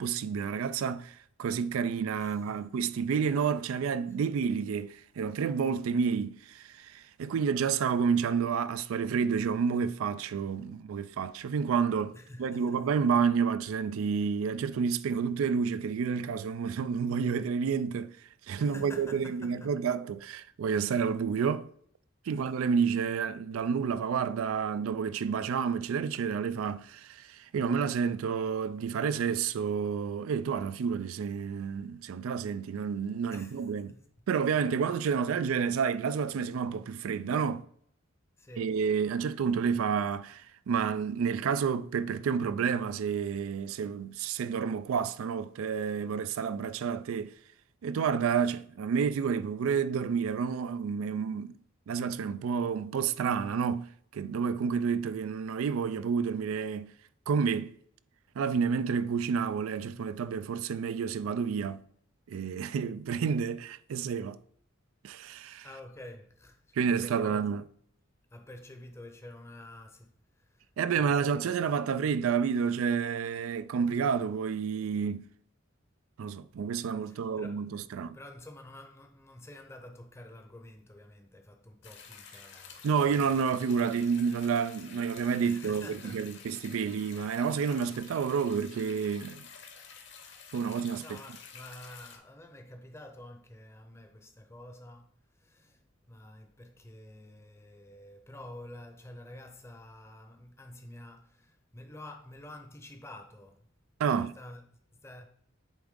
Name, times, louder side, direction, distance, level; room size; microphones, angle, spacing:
voice 1, 0.0-18.2 18.5-21.7 22.3-33.9 34.3-37.6 38.6-47.3 47.8-51.5 51.9-56.9 57.3-57.7 58.4-61.8 62.3-64.4 65.0-65.7 66.8-67.6 70.8-75.3 76.2-78.2 82.8-89.5 90.5-91.2 104.0-104.3, right 6 dB, 85° right, 0.3 m, -30 dB
voice 2, 2.2-2.6 12.1-12.8 18.6-19.7 22.3-22.4 33.3-33.6 33.9-34.1 38.4-38.8 65.6-67.5 68.3-70.2 70.5-70.6 70.9-71.5 77.1-77.6 78.1-83.4 85.4-86.3 91.0-95.1 95.4-95.8 96.1-103.7 104.1-105.2, left 1 dB, 15° left, 0.7 m, -49 dB
sound 1, 81.8-92.2, left 6 dB, 60° left, 1.0 m, -50 dB
8.3 x 3.5 x 3.7 m
head